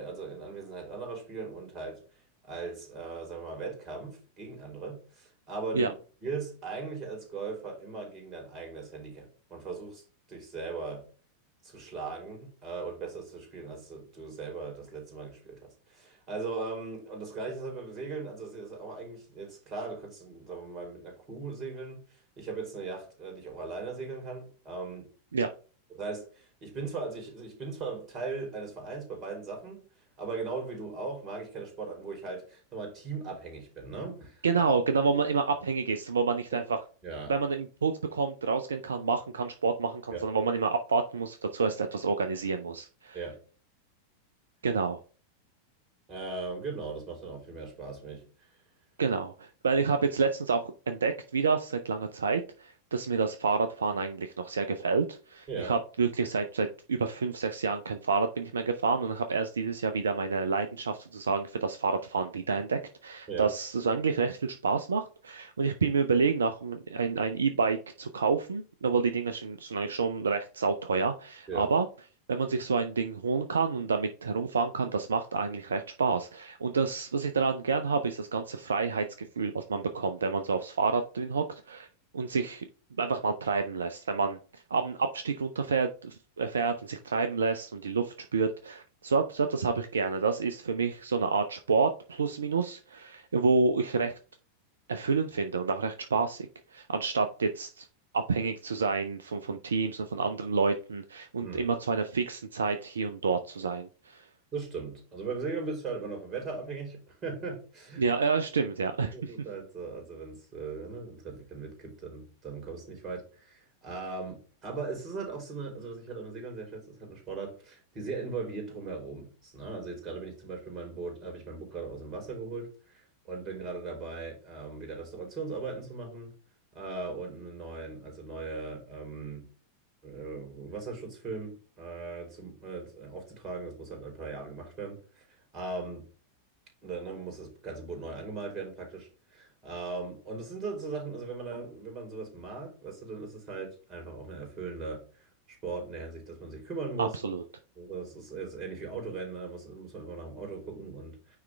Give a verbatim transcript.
also in Anwesenheit anderer spielen und halt als, äh, sagen wir mal, Wettkampf gegen andere. Aber du ja. spielst eigentlich als Golfer immer gegen dein eigenes Handicap und versuchst dich selber zu schlagen äh, und besser zu spielen, als du selber das letzte Mal gespielt hast. Also, ähm, und das Gleiche ist halt beim Segeln, also es ist auch eigentlich jetzt klar, du kannst, sagen wir mal, mit einer Crew segeln. Ich habe jetzt eine Yacht, die ich auch alleine segeln kann. Ähm, ja. Das heißt, ich bin zwar, also ich, ich bin zwar Teil eines Vereins bei beiden Sachen, aber genau wie du auch, mag ich keine Sportarten, wo ich halt nochmal teamabhängig bin, ne? Genau, genau, wo man immer abhängig ist, wo man nicht einfach, ja. wenn man einen Impuls bekommt, rausgehen kann, machen kann, Sport machen kann, ja. sondern wo man immer abwarten muss, dazu erst etwas organisieren muss. Ja. Genau. Ähm, genau, das macht dann auch viel mehr Spaß für mich. Genau, weil ich habe jetzt letztens auch entdeckt, wieder seit langer Zeit, dass mir das Fahrradfahren eigentlich noch sehr gefällt. Ja. Ich habe wirklich seit, seit über fünf, sechs Jahren kein Fahrrad bin ich mehr gefahren und ich habe erst dieses Jahr wieder meine Leidenschaft sozusagen für das Fahrradfahren wiederentdeckt, ja. dass es eigentlich recht viel Spaß macht. Und ich bin mir überlegen, auch ein, ein E-Bike zu kaufen, obwohl die Dinger sind, sind eigentlich schon recht sauteuer, ja. aber wenn man sich so ein Ding holen kann und damit herumfahren kann, das macht eigentlich recht Spaß. Und das, was ich daran gern habe, ist das ganze Freiheitsgefühl, was man bekommt, wenn man so aufs Fahrrad drin hockt und sich einfach mal treiben lässt. Wenn man am Abstieg runterfährt fährt und sich treiben lässt und die Luft spürt, so, so das habe ich gerne. Das ist für mich so eine Art Sport, plus minus, wo ich recht erfüllend finde und auch recht spaßig, anstatt jetzt abhängig zu sein von, von Teams und von anderen Leuten und hm. immer zu einer fixen Zeit hier und dort zu sein. Das stimmt. Also beim Segeln bist du halt immer noch vom Wetter abhängig. ja, ja, stimmt, ja. halt so, also wenn es äh, ne, kein Wind gibt, dann, dann kommst du nicht weit. Ähm, aber es ist halt auch so eine, also was ich halt am Segeln sehr schätze, ist halt eine Sportart, die sehr involviert drumherum ist. Ne? Also jetzt gerade bin ich zum Beispiel mein Boot, habe ich mein Boot gerade aus dem Wasser geholt und bin gerade dabei, ähm, wieder Restaurationsarbeiten zu machen. Uh, und einen neuen, also neue ähm, äh, Wasserschutzfilm äh, zum, äh, aufzutragen. Das muss halt ein paar Jahre gemacht werden. Ähm, dann muss das ganze Boot neu angemalt werden, praktisch. Ähm, und das sind so Sachen, also wenn man da, wenn man sowas mag, weißt du, dann ist es halt einfach auch ein erfüllender Sport in der Hinsicht, dass man sich kümmern muss. Absolut. Das ist, ist ähnlich wie Autorennen, da muss, muss man immer nach dem Auto gucken und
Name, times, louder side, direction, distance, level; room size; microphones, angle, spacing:
voice 1, 0.0-2.0 2.4-5.9 6.2-10.0 10.3-11.1 11.6-25.1 25.9-29.8 30.2-34.4 34.7-34.8 35.1-35.2 36.5-36.6 37.0-37.3 40.1-40.2 43.1-43.4 46.1-48.2 55.5-55.7 63.3-63.5 71.5-71.7 101.4-101.6 104.5-108.1 109.1-126.3 126.7-129.5 130.0-136.0 136.8-145.2 145.5-147.2 147.8-151.4, right 4 dB, 30° right, 3.6 m, -39 dB
voice 2, 34.4-36.8 37.3-43.2 44.6-45.0 49.0-71.9 72.3-81.9 82.1-82.6 83.0-94.1 94.9-97.9 98.1-104.2 108.0-109.3 147.0-147.4, right 5 dB, 70° right, 0.5 m, -29 dB
9.5 x 3.3 x 3.3 m
figure-of-eight pair, 90°, 0 cm